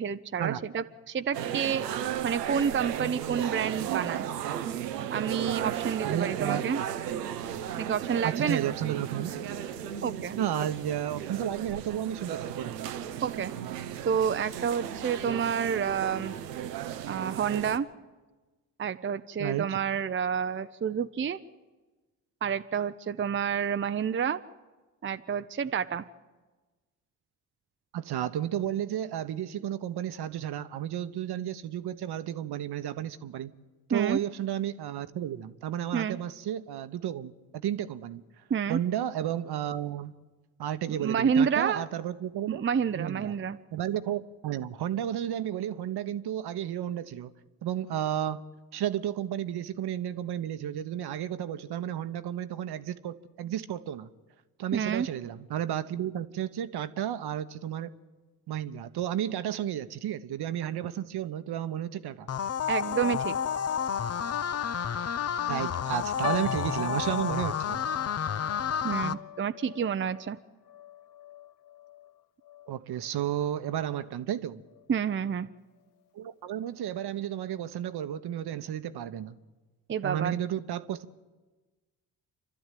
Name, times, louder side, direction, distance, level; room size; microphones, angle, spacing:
voice 1, 0.0-1.9 2.2-4.3 5.1-6.8 7.8-8.7 10.0-10.7 13.2-13.5 14.0-16.4 17.1-17.9 18.8-21.4 22.4-24.4 25.0-26.0 33.9-34.2 35.9-36.2 38.5-38.8 40.9-41.9 42.5-43.6 54.7-55.1 62.7-63.3 68.8-70.4 74.9-75.5 79.9-80.3, right 7 dB, 25° right, 0.7 m, -29 dB
sound 1, 1.3-17.8, right 10 dB, 90° right, 0.8 m, -35 dB
voice 2, 6.0-6.6 8.2-9.3 10.4-12.8 19.4-19.8 27.9-33.5 33.9-38.2 38.7-40.1 40.6-42.6 42.9-43.4 43.7-47.3 47.6-48.4 48.7-54.1 54.6-57.9 58.5-62.3 65.5-67.8 72.7-74.6 76.1-79.4 80.0-81.1, right 11 dB, 55° right, 1.1 m, -32 dB
sound 2, 62.3-69.1, left 8 dB, 30° left, 0.8 m, -30 dB
sound 3, 66.2-72.7 73.0-73.1 73.8-74.1 74.7-74.8 75.2-75.3, left 9 dB, 75° left, 1.1 m, -42 dB
27.5 x 12.5 x 9.3 m
hypercardioid pair, 50°, 47 cm